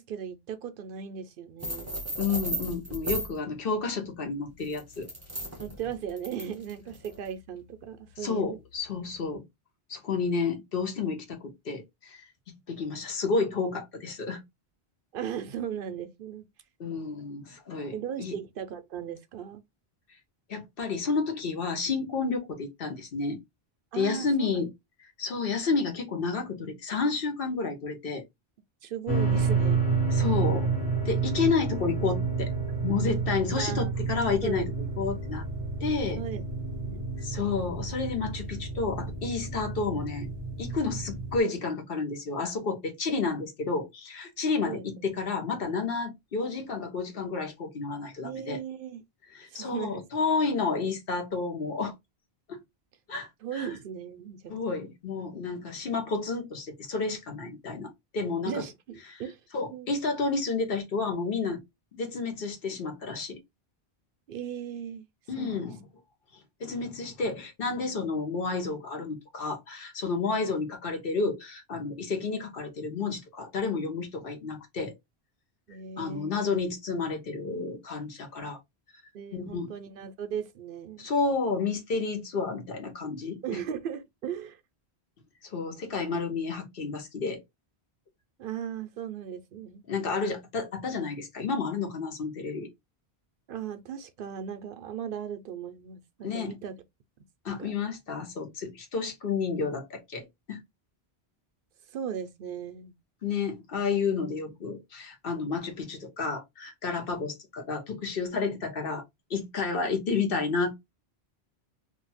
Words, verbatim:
けど行ったことないんですよね。うんうんうん、よくあの教科書とかに載ってるやつ。載ってますよね。なんか世界遺産とか。そうそうそう。そこにね、どうしても行きたくって行ってきました。すごい遠かったです。ああ、そうなんですね。うん、すごい。どうして行きたかったんですか？やっぱりその時は新婚旅行で行ったんですね。で、休み、そう、休みが結構長く取れて、さんしゅうかんぐらい取れて。すごいですね。そう。で、行けないとこ行こうって。もう絶対に、年取ってからは行けないとこ行こうってなって、そう、それでマチュピチュと、あとイースター島もね、行くのすっごい時間かかるんですよ。あそこってチリなんですけど、チリまで行ってからまたなな、よじかんかごじかんぐらい飛行機乗らないとダメで。そう、遠いの、イースター島も。遠いですね。遠い。もうなんか島ポツンとしてて、それしかないみたいな。でもなんか、そう、イースター島に住んでた人はもうみんな絶滅してしまったらしい。ええー、そうです。絶滅して、なんでそのモアイ像があるのとか、そのモアイ像に書かれてる、あの遺跡に書かれてる文字とか、誰も読む人がいなくて、あの謎に包まれてる感じだから、ね、うん、本当に謎ですね。そう、ミステリーツアーみたいな感じ。そう、世界丸見え発見が好きで。ああ、そうなんですね。なんかあるじゃ、あった、あったじゃないですか。今もあるのかな、そのテレビ。ああ、確か、なんか、あまだあると思います。なんか見ね。たとあ、見か。ました。そう、つ、ひとしくん人形だったっけ。そうですね。ね、ああいうのでよく、あの、マチュピチュとか、ガラパゴスとかが特集されてたから、一回は行ってみたいな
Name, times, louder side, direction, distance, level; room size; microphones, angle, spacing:
voice 1, 0.0-2.0 5.6-8.6 15.1-16.4 17.9-19.6 23.9-24.5 28.8-30.2 33.6-33.9 34.4-34.7 35.0-35.1 36.2-36.4 36.7-37.0 44.7-45.1 48.2-49.0 49.5-50.0 53.4-54.8 58.4-59.4 59.7-59.9 64.3-65.1 65.4-65.7 75.7-76.5 78.4-78.5 79.1-81.1 83.4-84.6 88.4-89.8 93.5-96.8 97.5-97.7 101.9-102.9, right 8 dB, 60° right, 0.7 m, -37 dB
Slow Chain Drops, 1.6-3.4 4.6-7.3, right 1 dB, 15° right, 0.7 m, -35 dB
voice 2, 2.2-5.1 8.2-9.4 9.9-14.4 16.8-18.4 20.5-23.4 23.9-24.7 25.2-28.2 30.2-30.7 31.0-32.5 32.8-35.5 35.8-36.2 37.2-40.3 40.6-48.6 49.3-51.9 52.5-52.6 53.1-53.7 54.5-58.6 59.1-59.2 59.5-61.6 61.9-63.4 65.3-65.8 66.6-74.9 76.0-78.6 79.3-79.7 81.0-83.6 85.4-87.4 89.9-92.7 96.2-96.5 97.4-100.6 103.2-109.0 109.3-110.8, left 4 dB, 60° left, 1.1 m, -31 dB
sound 1, 29.1-41.4, right 4 dB, 85° left, 1.3 m, -30 dB
2.6 x 2.3 x 4.0 m
omnidirectional pair, 1.1 m